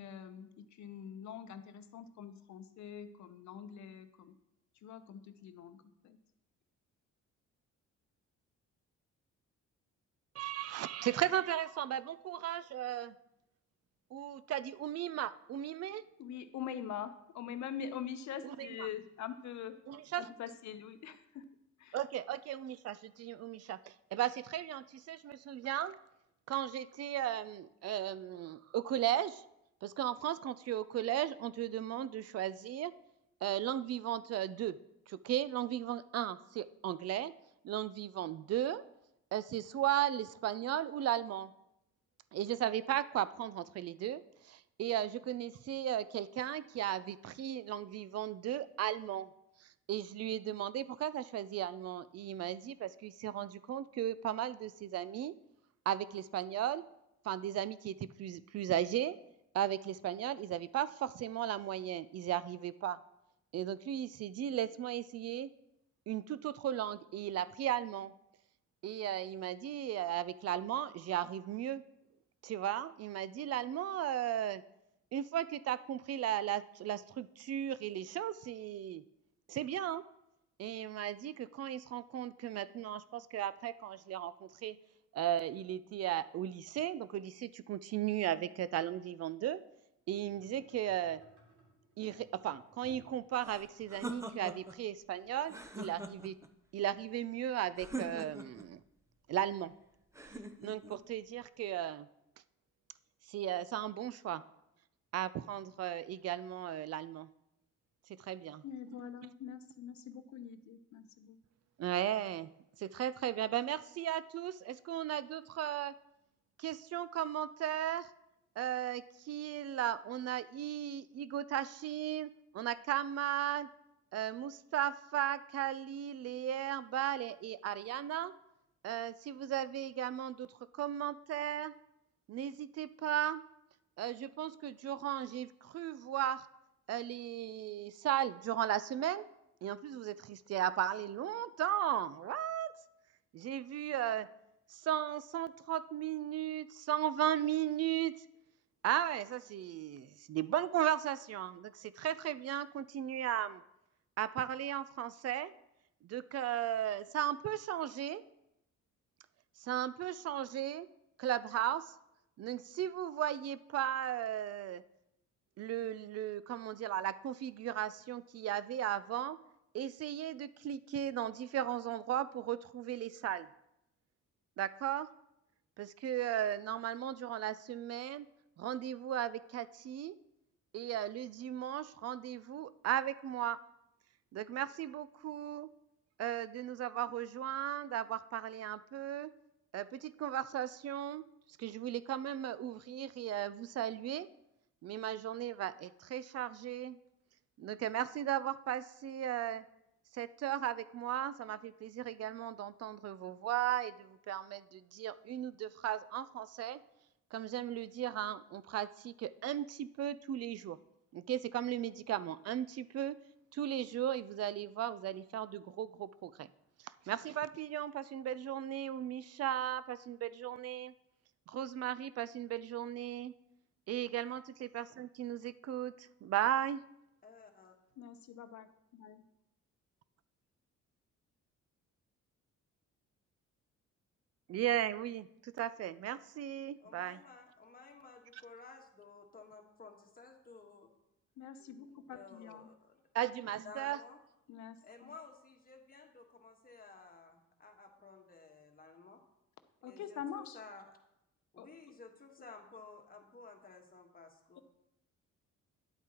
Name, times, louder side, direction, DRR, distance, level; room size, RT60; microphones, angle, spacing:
voice 1, 0.0-4.3 4.8-6.2 16.2-19.8 20.2-22.0 108.6-111.4 228.0-228.7 228.9-229.2 241.4-242.7 244.5-245.1 249.8-250.6 251.6-251.7, left 9 dB, 65° left, 10 dB, 0.8 m, -45 dB
voice 2, 10.4-13.1 14.1-16.0 18.4-18.7 19.9-20.3 21.9-23.8 24.1-26.0 26.5-29.4 29.8-32.9 33.4-34.8 35.1-37.3 37.6-38.8 39.3-41.5 42.3-44.2 44.5-49.3 49.9-55.3 55.9-56.8 57.3-59.2 59.5-63.0 63.5-65.5 66.1-68.1 68.8-71.8 72.4-74.6 75.1-79.0 79.5-80.0 80.6-84.8 85.1-89.6 90.1-91.2 92.0-96.4 96.7-98.8 99.3-99.7 100.6-102.1 103.3-104.4 105.1-107.3 108.3-108.6 111.8-112.5 112.8-115.9 116.6-118.1 118.6-123.7 124.1-128.3 128.8-130.5 130.8-131.7 132.3-133.4 134.0-136.4 136.9-139.2 139.6-142.7 143.3-144.3 144.7-148.1 148.8-153.6 154.2-155.5 156.0-158.2 159.6-160.9 161.2-161.8 162.4-164.8 165.6-169.4 169.7-173.5 174.6-175.1 175.8-178.3 178.6-180.1 180.7-183.6 184.3-185.7 186.2-189.3 189.7-191.2 191.6-194.3 194.8-197.0 197.6-199.6 200.1-206.8 207.3-210.8 211.1-213.2 213.5-216.5 217.1-220.9 221.5-223.3 223.9-226.8 234.5-237.2 243.1-244.0, right 11 dB, 55° right, 17 dB, 0.4 m, -36 dB
sound 1, 90.2-94.0 94.7-94.8, right 1 dB, 85° right, 2.8 m, -62 dB
sound 2, 93.4-94.8 95.4-96.5 97.8-98.7 100.1-101.0, right 2 dB, 10° right, 0.7 m, -43 dB
voice 3, 227.2-227.7 236.8-240.9 242.0-243.0 243.6-244.2 244.8-249.2 249.8-251.0 251.5-254.6, left 4 dB, 30° left, 3 dB, 1.4 m, -54 dB
10.5 x 8.2 x 2.9 m, 0.84 s
cardioid pair, 90°, 30 cm